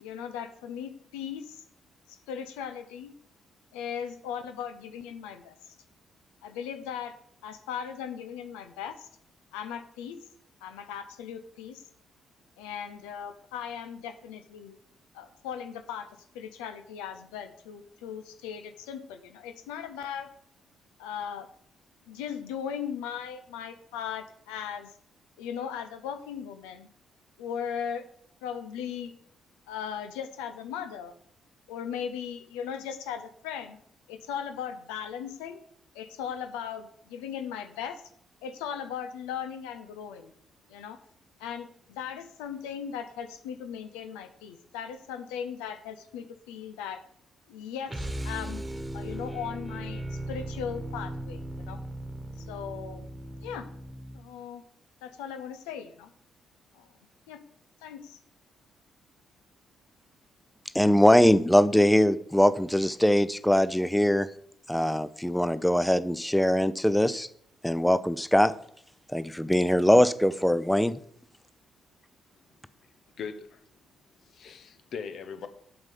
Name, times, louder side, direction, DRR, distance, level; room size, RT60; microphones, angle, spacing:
voice 1, 0.0-1.6 2.1-3.1 3.7-5.7 6.4-7.2 7.4-9.1 9.5-10.2 10.6-11.8 12.6-14.8 15.1-16.1 16.3-20.3 21.0-21.5 22.1-24.9 25.4-26.9 27.4-28.1 28.4-29.1 29.7-31.1 31.7-33.8 34.1-35.6 35.9-38.0 38.4-40.3 40.7-41.0 41.4-47.0 47.5-48.7 48.9-51.8 52.4-53.1 53.4-53.7 54.1-54.6 55.0-56.1 56.7-56.9 57.3-57.5 57.8-58.2, left 8 dB, 75° left, 9 dB, 0.6 m, -38 dB
sound 1, 47.9-54.3, right 1 dB, 20° right, 1.4 m, -37 dB
voice 2, 60.7-64.3 64.7-67.3 67.6-68.5 69.1-71.0, equal, 5° left, 14 dB, 0.6 m, -22 dB
voice 3, 73.2-73.6 74.2-75.5, left 6 dB, 60° left, 10 dB, 0.9 m, -40 dB
8.0 x 7.0 x 5.4 m, 0.66 s
hypercardioid pair, 45°, 0 cm